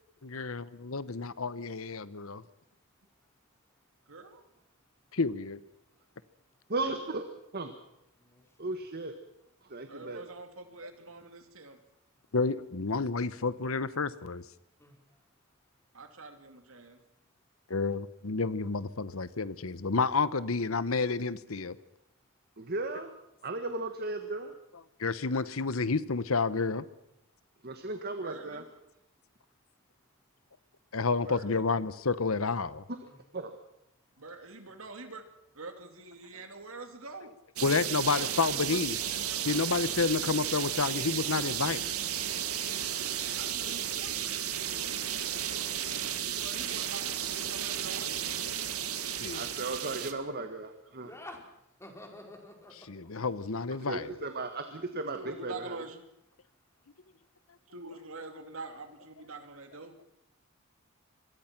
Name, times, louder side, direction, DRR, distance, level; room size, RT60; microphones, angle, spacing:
voice 1, 0.2-2.4 5.1-5.6 10.1-10.2 12.3-14.4 17.7-21.8 25.0-26.8 30.9-32.8 37.6-39.0 39.4-41.9 45.2-45.3 49.2-49.4 52.9-54.1, left 4 dB, 65° left, 16 dB, 1.0 m, -30 dB
voice 2, 4.1-4.5 9.9-11.8 15.9-17.0 28.2-28.6 31.2-31.7 34.2-35.2 35.5-37.3 37.6-38.8 39.1-39.6 43.4-44.5 46.2-48.2 50.9-51.0 55.1-56.0 57.7-60.0, right 3 dB, 65° right, 7 dB, 2.5 m, -45 dB
voice 3, 6.7-7.2 7.5-7.7 8.6-9.1 9.7-10.2 22.6-23.1 23.4-24.5 27.6-28.6 33.3-33.5 49.3-51.1 53.8-55.8, right 2 dB, 45° right, 7 dB, 1.7 m, -35 dB
voice 4, 8.2-8.7 14.8-15.2 25.2-25.4 33.0-33.2 34.7-34.8 49.4-49.6 51.0-51.5 51.8-52.9, left 1 dB, 15° left, 2 dB, 4.7 m, -50 dB
sound 1, 37.6-50.1, right 10 dB, 90° right, 2.0 m, -33 dB
26.5 x 21.5 x 6.0 m, 0.87 s
head